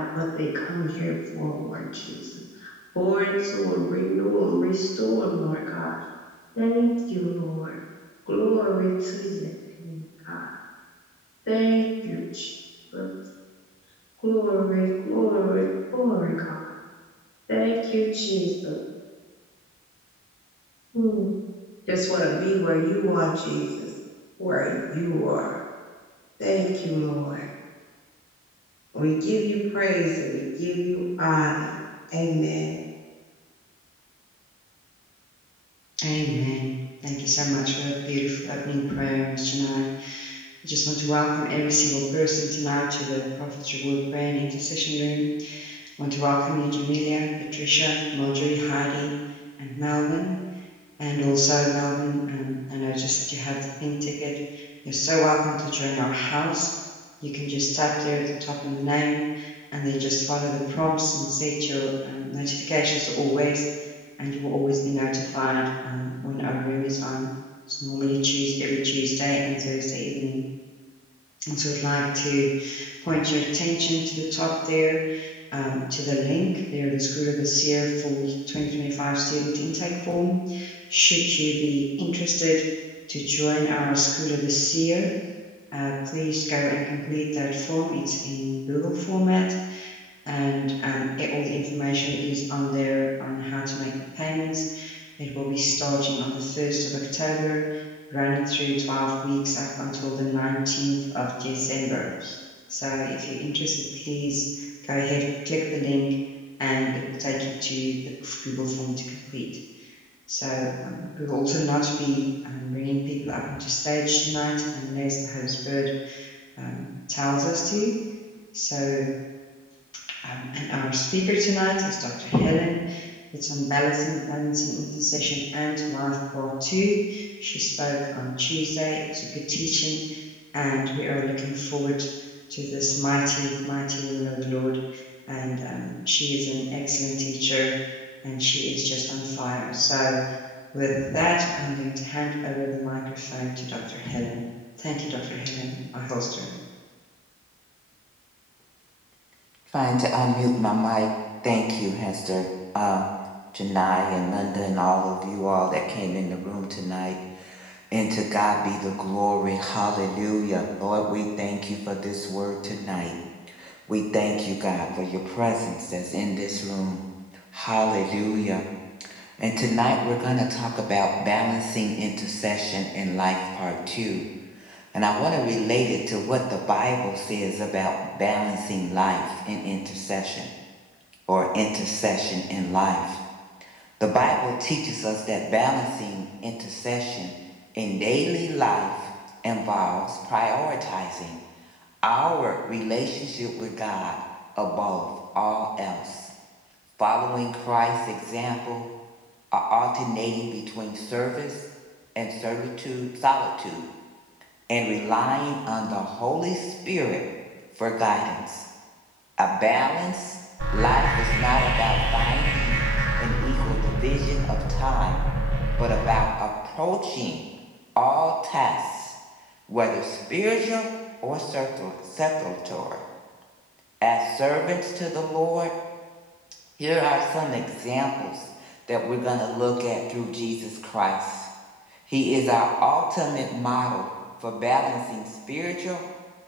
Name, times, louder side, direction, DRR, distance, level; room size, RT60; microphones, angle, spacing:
voice 1, 0.0-6.0 6.6-7.8 8.3-9.5 9.8-10.5 11.5-12.5 12.9-13.1 14.2-15.7 15.9-16.7 17.5-18.8 20.9-21.3 21.9-23.9 24.4-25.6 26.4-27.5 28.9-31.8 32.1-32.8, right 1 dB, 75° left, -5 dB, 1.8 m, -25 dB
voice 2, 36.0-49.1 49.6-50.3 51.0-56.7 57.2-63.9 64.2-67.3 67.7-70.4 71.5-82.6 83.1-85.1 85.7-89.9 90.3-93.9 94.1-97.8 98.1-102.4 102.7-106.1 106.6-108.0 108.2-109.4 110.3-116.3 116.6-117.9 118.5-119.1 120.2-123.1 123.3-130.2 130.5-131.9 132.5-135.0 135.3-137.7 138.2-140.2 140.7-144.4 144.8-146.5, left 1 dB, 20° left, -4 dB, 1.0 m, -26 dB
voice 3, 149.7-151.1 151.4-153.1 153.5-163.1 163.5-167.0 167.5-168.6 169.1-174.2 174.6-180.5 181.3-183.2 183.7-187.3 187.7-189.1 189.4-191.4 192.0-194.2 194.6-195.1 195.3-196.3 197.0-198.9 199.5-201.6 202.2-203.8 204.7-207.2 207.8-208.7 209.4-210.4 210.7-212.8 213.2-215.2 215.8-217.4 218.0-219.1 219.7-220.9 221.2-223.0 224.0-225.7 226.8-231.5 232.1-234.1 234.4-236.0, equal, 5° right, -2 dB, 0.7 m, -26 dB
sound 1, 210.6-216.2, right 1 dB, 70° right, 1.1 m, -24 dB
10.5 x 3.6 x 2.8 m, 1.5 s
head